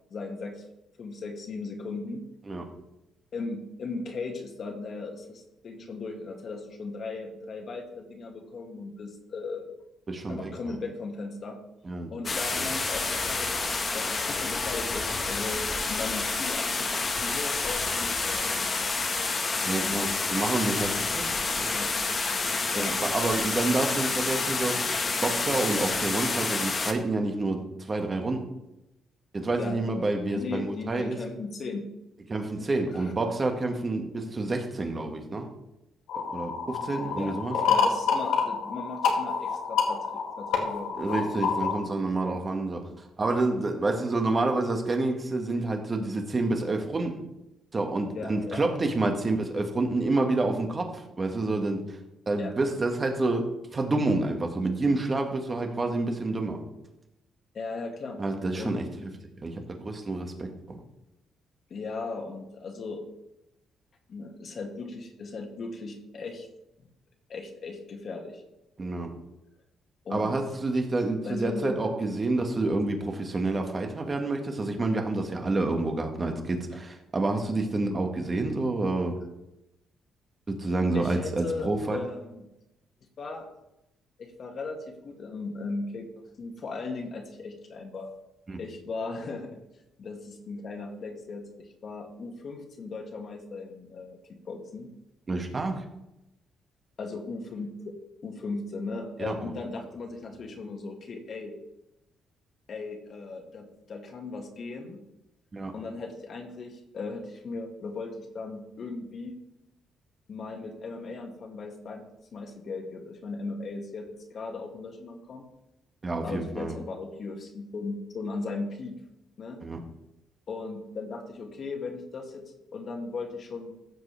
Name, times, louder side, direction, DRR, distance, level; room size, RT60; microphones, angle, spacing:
voice 1, 0.1-0.6 1.0-2.2 3.3-9.7 10.3-11.6 12.1-18.6 19.8-20.1 21.7-22.0 22.7-23.0 29.6-29.8 30.3-31.9 32.9-33.1 37.2-37.4 37.7-41.3 48.1-48.6 52.4-52.5 57.5-58.2 58.5-59.1 61.7-63.0 64.1-66.5 67.3-68.4 70.0-70.3 71.2-71.8 80.9-82.5 83.2-83.5 84.2-88.1 88.6-89.6 90.0-94.9 97.0-97.9 98.2-101.5 102.7-105.0 105.7-109.4 110.3-115.5 116.2-119.0 119.4-119.6 120.5-123.7, left 3 dB, 55° left, 3 dB, 2.2 m, -37 dB
voice 2, 10.1-10.8 11.8-12.1 12.5-12.6 19.7-21.7 22.7-24.8 25.2-28.4 29.3-31.2 32.3-35.5 36.2-37.6 41.0-47.2 47.7-52.0 52.3-56.6 58.2-58.9 59.4-60.8 68.8-69.1 70.1-79.2 80.5-82.0 88.5-88.6 95.3-95.8 99.2-99.5 105.5-105.7 116.0-116.8 119.6-119.8, right 2 dB, 30° right, 3 dB, 2.0 m, -28 dB
sound 1, 12.3-26.9, left 3 dB, 35° left, 1.5 m, -29 dB
sound 2, 36.1-41.8, left 5 dB, 85° left, 2.1 m, -28 dB
15.0 x 7.7 x 3.5 m, 0.88 s
cardioid pair, 90°, 0 cm